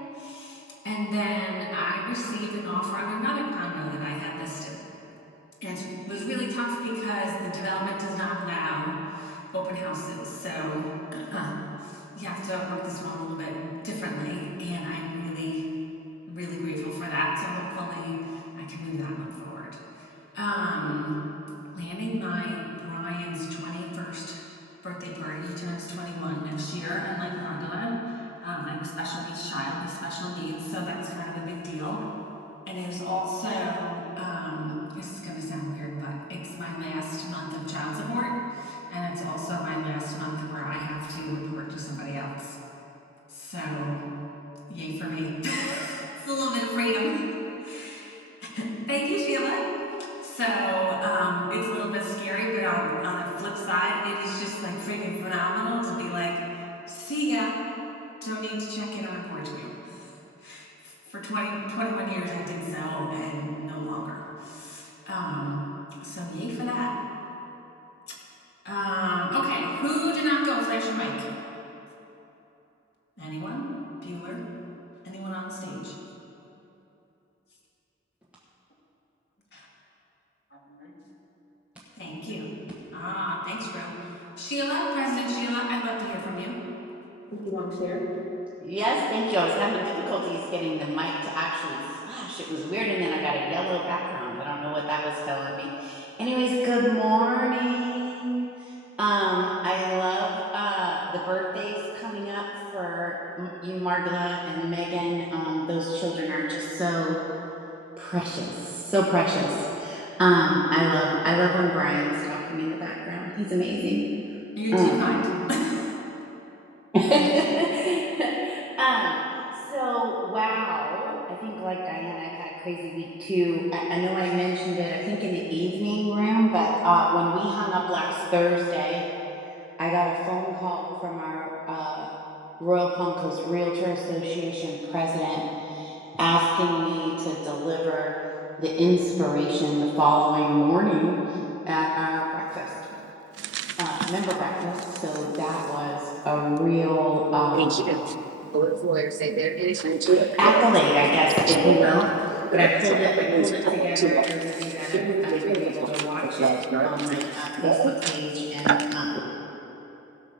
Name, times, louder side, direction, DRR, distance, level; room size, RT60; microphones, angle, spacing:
voice 1, 0.1-4.8 5.6-13.5 13.8-15.7 16.3-21.2 21.7-24.4 24.8-32.0 32.7-42.6 43.3-44.1 44.7-47.2 47.6-49.7 50.2-57.6 58.2-60.1 60.4-65.6 66.0-66.9 68.6-71.3 73.2-73.7 74.0-74.4 75.0-76.0 80.7-80.9 82.0-82.5 82.9-84.1 84.4-86.6 87.3-88.0 114.6-116.0, equal, 60° left, -3 dB, 2.2 m, -31 dB
voice 2, 88.6-98.7 99.0-102.4 102.7-107.2 108.0-114.0 114.7-115.1 116.9-119.3 119.7-129.0 129.8-132.1 132.6-138.2 138.6-141.4 141.7-142.7 143.7-148.0 149.4-149.5 150.0-152.1 152.5-156.5 156.8-157.8 158.0-159.2, equal, 5° right, -8 dB, 1.2 m, -26 dB
voice 3, 143.4-144.1 147.5-148.0 148.5-150.6 151.6-152.0 152.5-156.1 156.4-157.3 157.6-158.2 158.6-159.0, right 5 dB, 80° right, 11 dB, 0.4 m, -24 dB
17.0 x 5.8 x 6.7 m, 3.0 s
head